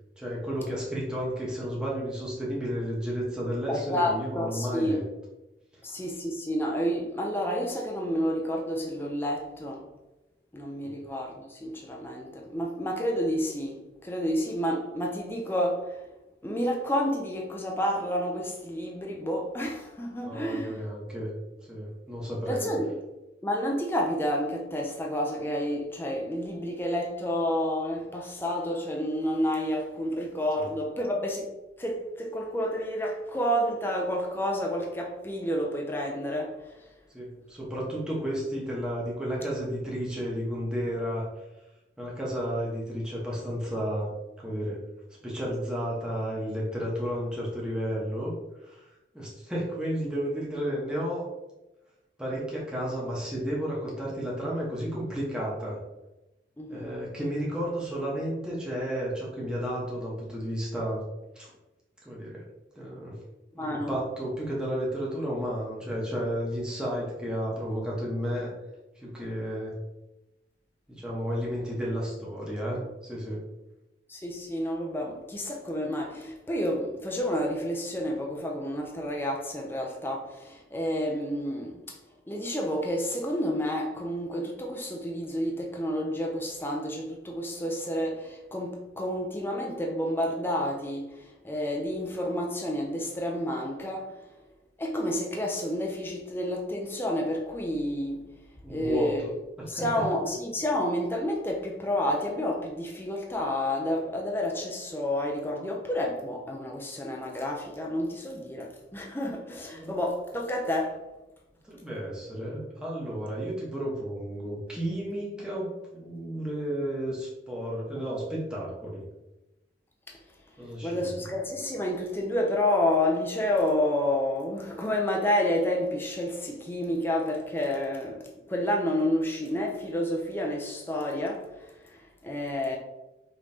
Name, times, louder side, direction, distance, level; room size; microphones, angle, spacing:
voice 1, 0.2-5.0 10.8-11.0 20.2-21.3 21.6-22.7 30.6-30.7 37.1-41.3 42.0-44.8 45.2-48.3 48.6-48.8 49.1-51.2 52.2-55.8 56.7-61.0 61.3-61.5 62.0-62.4 62.7-63.2 63.5-68.5 69.0-69.7 70.9-73.4 98.6-99.3 99.7-100.0 109.7-110.0 111.6-119.0 120.6-121.3, equal, 5° right, 1.0 m, -32 dB
voice 2, 3.7-5.0 5.8-9.9 10.5-16.0 16.4-20.8 22.4-23.0 23.4-31.5 31.8-36.7 56.6-56.9 63.6-64.0 74.1-81.8 82.3-94.2 94.8-98.2 98.7-99.2 99.7-111.0 120.1-120.2 120.8-131.5 131.8-132.8, left 1 dB, 10° left, 0.5 m, -30 dB
5.1 x 3.1 x 2.7 m
head